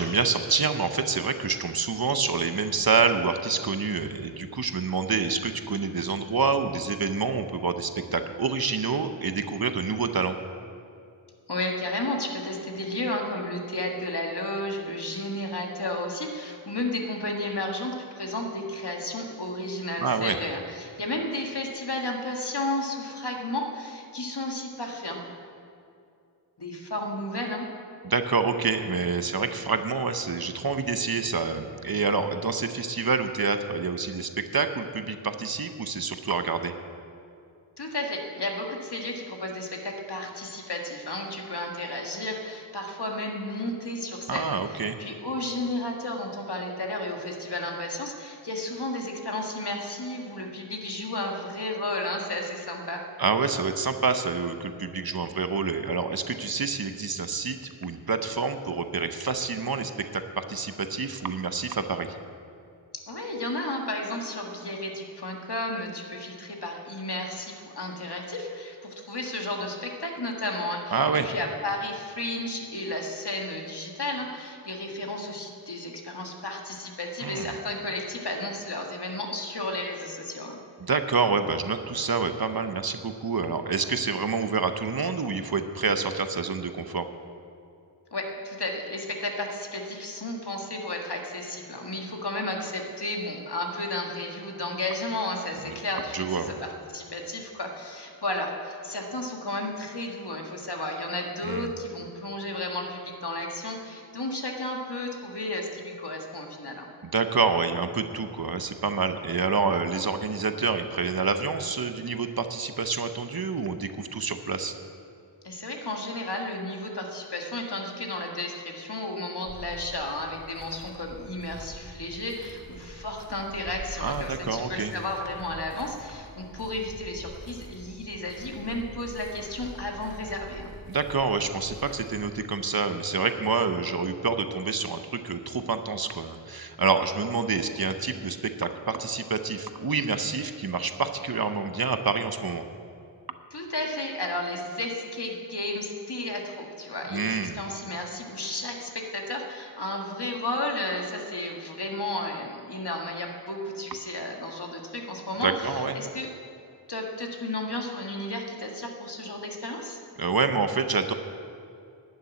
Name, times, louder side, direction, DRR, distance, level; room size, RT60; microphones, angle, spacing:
voice 1, 0.0-10.3 20.0-20.4 28.0-36.7 44.3-45.0 53.2-62.2 70.9-71.3 77.2-77.5 80.8-87.1 95.7-95.8 96.1-96.6 101.4-101.7 107.0-114.7 124.0-124.9 130.9-142.6 147.1-147.6 155.4-156.0 160.2-161.1, right 5 dB, 55° right, 9 dB, 0.7 m, -27 dB
voice 2, 11.5-25.2 26.6-27.7 37.8-44.6 45.0-53.0 62.9-80.6 88.1-106.9 115.4-130.7 143.5-156.3 156.9-160.0, left 1 dB, 60° left, 1 dB, 1.7 m, -33 dB
sound 1, 119.4-132.2, right 1 dB, 70° right, 1.6 m, -45 dB
11.5 x 6.8 x 9.4 m, 2.5 s
wide cardioid pair, 45°, 45 cm